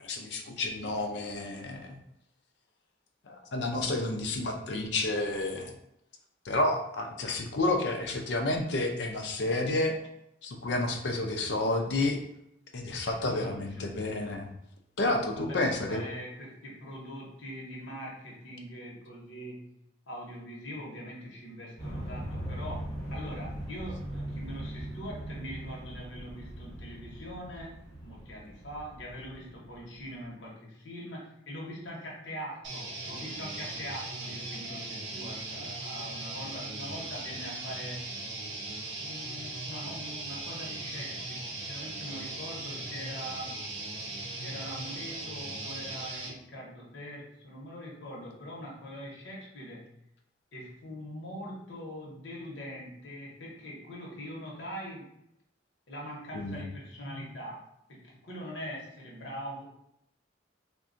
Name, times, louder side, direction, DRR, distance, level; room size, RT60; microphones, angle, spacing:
voice 1, 0.0-2.0 3.3-5.7 6.4-9.9 10.4-12.2 12.7-14.5 15.0-16.0 56.3-56.6, left 2 dB, 65° left, 3 dB, 0.4 m, -30 dB
voice 2, 13.0-14.4 15.3-19.7 20.1-38.1 39.0-43.6 44.4-49.9 50.5-55.1 55.9-59.7, equal, 85° left, -3 dB, 0.8 m, -42 dB
sound 1, 21.8-30.2, right 1 dB, 15° left, 1.0 m, -40 dB
sound 2, 32.6-46.3, right 2 dB, 70° right, 0.6 m, -39 dB
3.7 x 2.2 x 2.5 m, 0.79 s
head